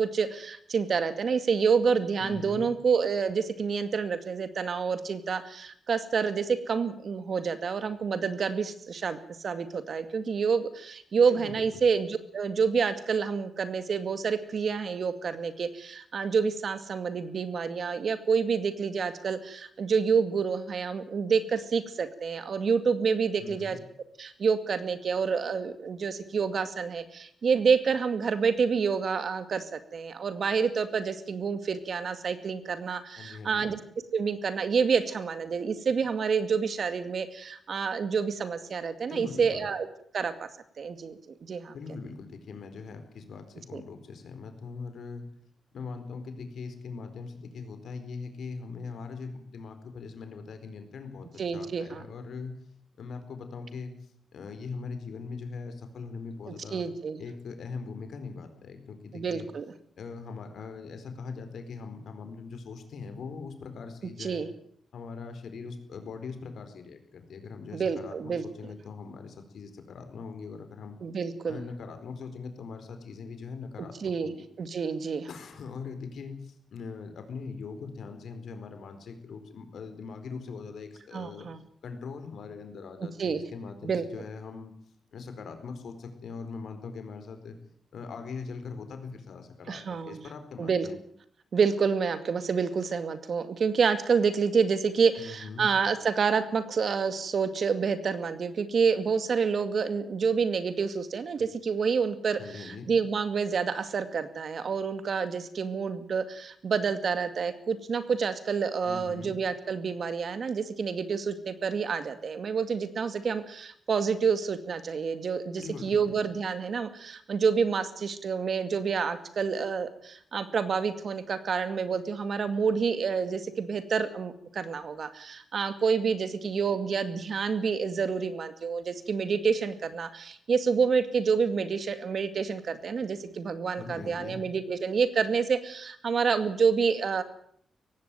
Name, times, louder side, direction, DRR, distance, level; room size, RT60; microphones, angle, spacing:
voice 1, 0.0-9.2 9.4-23.8 24.2-33.8 34.1-39.9 40.1-40.5 40.8-41.7 43.7-43.8 51.4-52.0 56.7-57.2 59.1-59.6 64.2-64.5 67.7-68.4 71.0-71.6 74.0-74.3 74.6-75.3 81.1-81.6 83.0-83.4 83.8-84.0 89.7-90.2 90.6-90.9 91.5-137.2, right 5 dB, 55° right, 11 dB, 2.1 m, -28 dB
voice 2, 2.2-2.7 11.3-11.8 23.4-23.8 33.2-33.7 39.1-39.7 41.7-45.3 45.7-51.3 51.5-52.5 53.0-53.9 54.3-56.9 57.2-59.5 60.0-64.5 64.9-68.3 68.6-71.0 71.5-74.5 75.3-81.5 81.8-84.7 85.1-87.6 87.9-91.0 95.2-95.7 102.4-102.9 108.8-109.4 115.6-116.2 133.8-134.4, left 5 dB, 65° left, 8 dB, 4.4 m, -41 dB
18.5 x 16.0 x 9.2 m, 0.63 s
cardioid pair, 115°, 0 cm